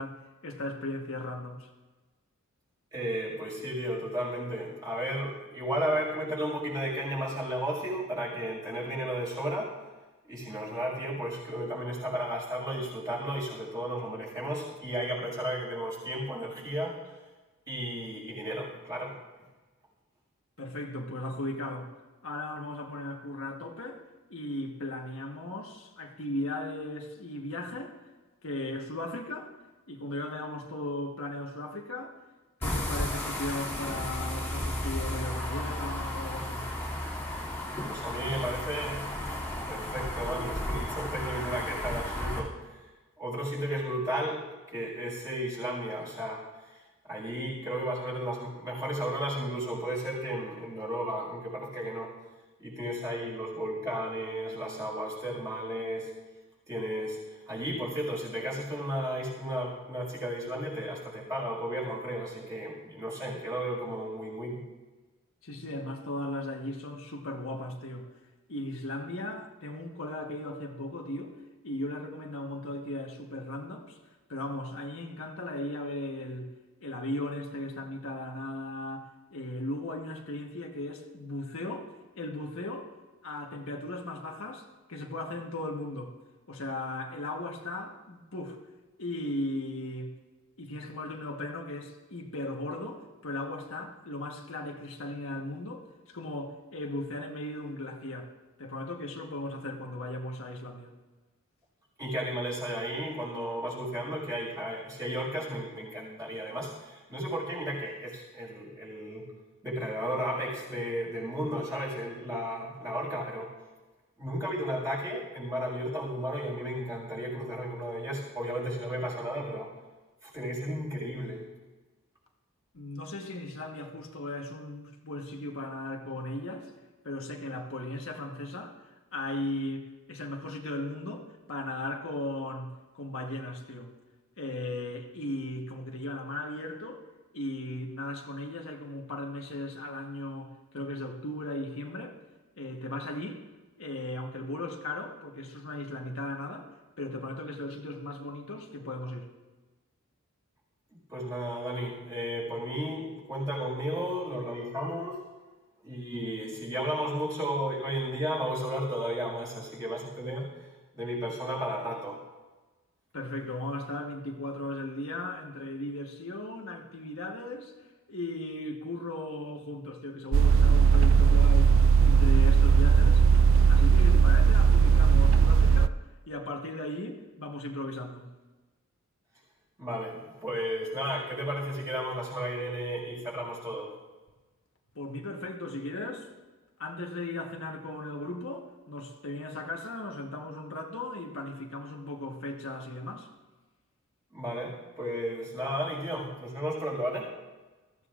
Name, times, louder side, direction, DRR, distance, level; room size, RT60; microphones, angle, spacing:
voice 1, 0.0-1.7 20.6-21.9 22.2-24.0 24.3-27.9 28.4-29.5 29.9-32.1 32.6-36.7 65.4-68.1 68.5-71.3 71.6-74.0 74.3-76.5 76.8-81.9 82.2-82.9 83.2-84.6 84.9-86.1 86.5-88.6 89.0-90.2 90.6-98.3 98.6-100.9 122.7-126.7 127.0-128.7 129.1-133.9 134.4-137.0 137.3-142.1 142.6-143.4 143.8-146.6 147.0-149.3 163.1-167.7 168.1-171.7 172.0-173.2 173.7-175.9 176.3-178.3 184.9-186.3 186.8-193.3, left 1 dB, 70° left, 1 dB, 1.4 m, -37 dB
voice 2, 2.9-9.7 10.2-16.9 17.7-19.1 37.9-42.8 43.2-46.4 47.0-52.1 52.6-56.1 56.7-64.6 102.0-109.3 109.6-113.5 114.2-119.7 120.2-121.5 150.9-155.2 155.8-160.7 160.9-162.2 179.8-183.9 194.3-197.3, equal, 15° right, -3 dB, 5.6 m, -34 dB
sound 1, 32.6-42.4, left 1 dB, 10° left, 2.8 m, -34 dB
sound 2, 170.3-175.9, right 5 dB, 60° right, 0.4 m, -19 dB
21.0 x 15.0 x 2.5 m, 1.2 s
head